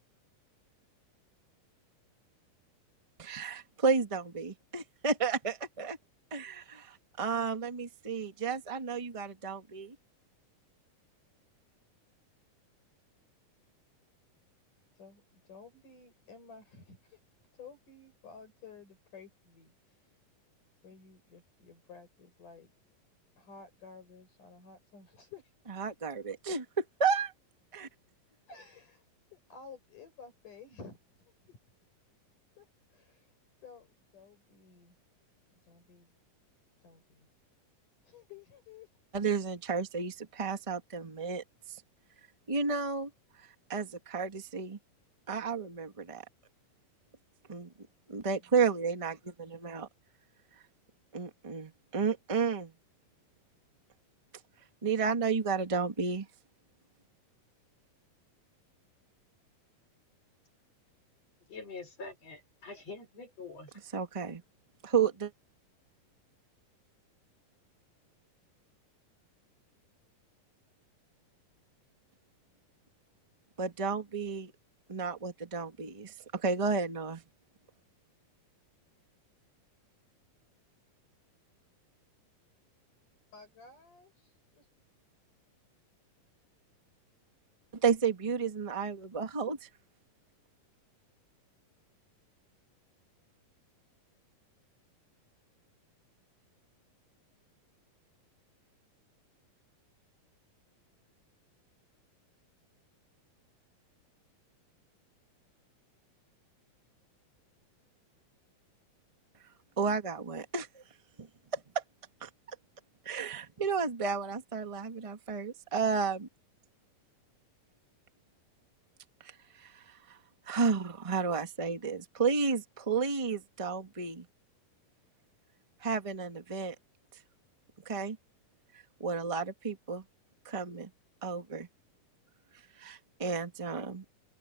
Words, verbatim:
Please don't be. um, let me see. Jess, I know you got a don't be. Don't don't be in my don't be volunteering to pray for me when you your your breath is like hot garbage on a hot summer. Hot garbage. All up in my face. Don't don't be don't be don't be. Others in church, they used to pass out them mints, you know, as a courtesy. I, I remember that. They clearly they're not giving them out. Mm-mm. Mm-mm. Nita, I know you got a don't be. Give me a second. I can't think of one. It's okay. Who the but don't be not what the don't be's. Okay, go ahead, Noah. My gosh. They say beauty is in the eye of the beholder. Oh, I got one. You know it's bad when I start laughing at first. Um, how do I say this? Please, please don't be having an event, okay, with a lot of people coming over, and um,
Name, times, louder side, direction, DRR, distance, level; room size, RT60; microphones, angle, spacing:
voice 1, 3.2-6.0 6.3-9.9 25.8-27.3 27.7-27.9 39.1-41.4 42.5-43.1 43.7-44.8 45.3-46.2 47.5-47.7 48.1-49.9 51.1-52.7 54.8-56.3 63.9-64.4 64.8-65.3 73.6-74.5 74.9-77.2 87.8-89.7 109.8-110.7 111.2-111.3 111.5-111.6 112.2-112.3 113.0-116.3 119.2-120.2 120.5-124.2 125.8-126.7 127.8-128.2 129.0-130.0 130.4-130.9 131.2-131.7 132.8-134.0, right 5 dB, 20° right, 0.9 m, -32 dB
voice 2, 14.9-17.2 17.6-20.0 20.8-22.7 23.4-25.5 28.5-29.0 29.3-31.0 31.4-31.6 32.6-32.7 32.9-33.3 33.6-35.0 35.7-36.1 36.8-37.3 38.0-38.9 48.4-48.6 83.3-84.7, left 5 dB, 65° left, 8.9 m, -53 dB
voice 3, 61.5-63.7, left 3 dB, 45° left, 6.7 m, -45 dB
open air
omnidirectional pair, 4.0 m